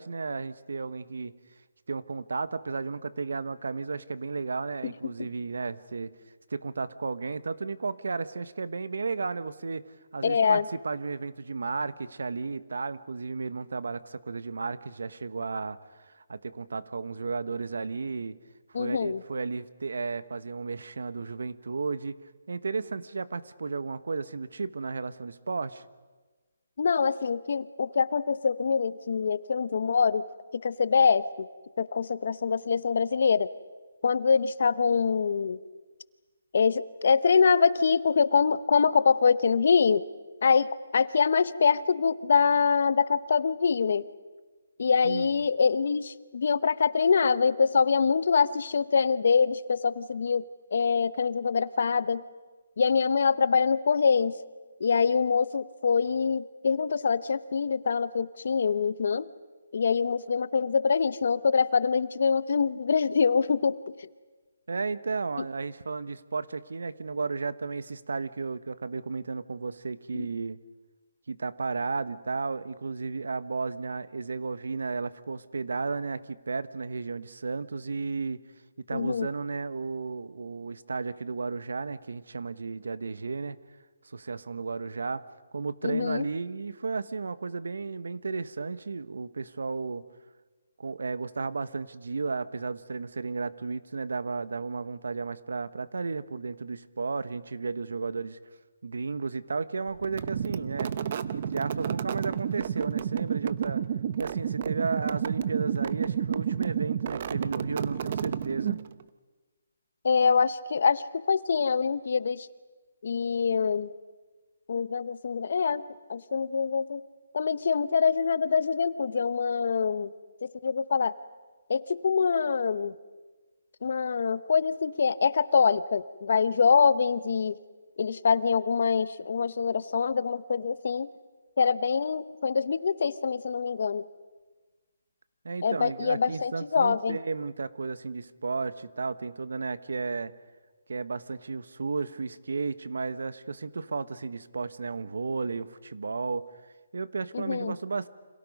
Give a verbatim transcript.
né? A gente ter alguém que, que tem um contato, apesar de eu nunca ter ganhado uma camisa, eu acho que é bem legal, né? Inclusive, né, você, você ter contato com alguém, tanto em qualquer área, assim, acho que é bem, bem legal, né? Você, às vezes, é. participar de um evento de marketing ali e tal. Inclusive, meu irmão trabalha com essa coisa de marketing, já chegou a, a ter contato com alguns jogadores ali, foi uhum. ali, foi ali ter, é, fazer um merchan do Juventude. É interessante, você já participou de alguma coisa assim do tipo na relação do esporte? Não, assim, o que, o que aconteceu comigo é que aqui onde eu moro fica a C B F, fica a concentração da seleção brasileira. Quando eles estavam... É, é, treinava aqui, porque como, como a Copa foi aqui no Rio, aí aqui é mais perto do, da, da capital do Rio, né? E aí hum. eles vinham pra cá, treinavam, e o pessoal ia muito lá assistir o treino deles, o pessoal conseguia é, camisa autografada. E a minha mãe, ela trabalha no Correios. E aí o moço foi e perguntou se ela tinha filho e tal. Ela falou que tinha, eu e minha irmã. E aí o moço deu uma camisa pra gente, não autografada, mas a gente ganhou uma camisa do Brasil. É, então, a, a gente falando de esporte aqui, né? Aqui no Guarujá também esse estádio que eu, que eu acabei comentando com você que, que tá parado e tal. Inclusive a Bósnia-Herzegovina, ela ficou hospedada, né, aqui perto, na região de Santos, e, e tava uhum. usando, né, o, o estádio aqui do Guarujá, né? Que a gente chama de, de A D G, né? Associação do Guarujá, como treino uhum. ali, e foi assim uma coisa bem, bem interessante. O pessoal é, gostava bastante de ir, apesar dos treinos serem gratuitos, né, dava, dava uma vontade a mais para estar ali, né, por dentro do esporte. A gente via ali os jogadores gringos e tal, que é uma coisa que assim, né, já nunca mais aconteceu, né? Você lembra de outra, que assim, você teve as Olimpíadas aí, acho que foi o último evento, né, que teve no Rio, não tenho certeza. É, eu acho que acho que foi sim, a Olimpíadas. E um evento assim, é, acho que um evento também tinha muito, era a Jornada da Juventude, é uma, não sei se você já ouviu falar, é tipo uma, uma coisa assim que é, é católica, vai jovens e eles fazem algumas, algumas orações, algumas coisas assim, que era bem, foi em dois mil e dezesseis também, se eu não me engano. É, então, é, e é bastante jovem. Não tem muita coisa assim de esporte e tal, tem toda, né, aqui é... que é bastante o surf, o skate, mas acho que eu sinto falta assim de esportes, né, um vôlei, um futebol. Eu particularmente uhum. gosto bastante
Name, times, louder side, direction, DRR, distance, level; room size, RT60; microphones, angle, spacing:
voice 1, 0.0-1.3 1.9-6.1 6.5-9.8 10.1-18.4 18.8-22.1 22.5-25.8 45.0-45.3 64.7-70.6 71.3-78.4 78.9-83.5 84.0-85.3 85.5-90.0 90.8-98.4 98.8-100.9 101.3-103.8 104.2-108.8 135.4-140.3 140.9-146.5 146.9-148.1, right 4 dB, 80° right, 15 dB, 1.2 m, -33 dB
voice 2, 10.2-10.7 18.7-19.2 26.8-30.2 30.5-31.5 31.8-33.5 34.0-35.6 36.5-40.0 40.4-44.0 44.8-50.4 50.7-52.2 52.8-54.4 54.8-59.3 59.7-64.1 70.1-70.3 78.9-79.3 85.8-86.3 110.0-112.5 113.0-113.9 114.7-115.8 116.1-117.0 117.3-120.1 120.4-121.1 121.7-122.9 123.8-127.5 128.0-131.1 131.6-134.1 135.6-137.2 147.3-147.7, left 5 dB, 60° left, 16 dB, 0.9 m, -24 dB
sound 1, 100.0-109.0, right 8 dB, 40° right, 0.9 m, -31 dB
30.0 x 27.0 x 5.4 m, 1.3 s
hypercardioid pair, 160°, 0 cm